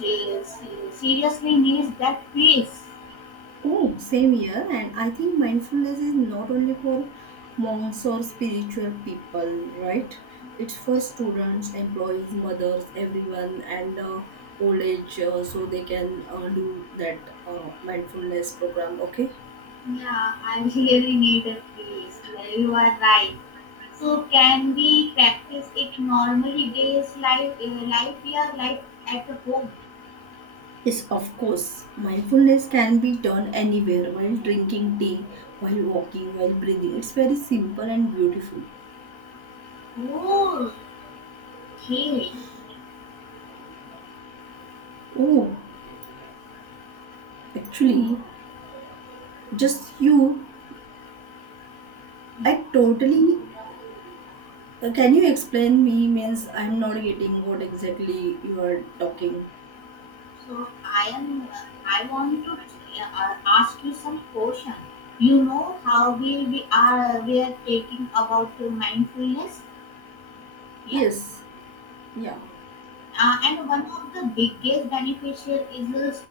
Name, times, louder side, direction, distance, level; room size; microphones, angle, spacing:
voice 1, 0.0-0.4 0.8-2.6 19.9-21.5 21.9-22.1 22.4-23.3 24.0-28.7 29.1-29.2 29.5-29.6 40.0-40.7 41.9-42.3 52.4-52.5 60.5-61.4 61.9-62.6 62.9-64.5 65.2-67.8 68.1-69.5 70.9-71.0 73.1-73.8 74.1-76.1, left 4 dB, 80° left, 1.3 m, -22 dB
voice 2, 3.6-7.1 7.6-10.2 10.5-14.3 14.6-19.3 22.1-22.3 25.5-25.6 26.7-26.8 28.0-28.1 30.8-38.7 41.5-41.6 42.3-42.5 45.1-46.3 47.5-48.3 48.7-50.6 52.4-54.2 54.8-59.5 70.9-71.4 72.2-72.6 73.7-73.9, right 5 dB, 60° right, 1.0 m, -23 dB
4.3 x 2.1 x 3.9 m
omnidirectional pair, 1.4 m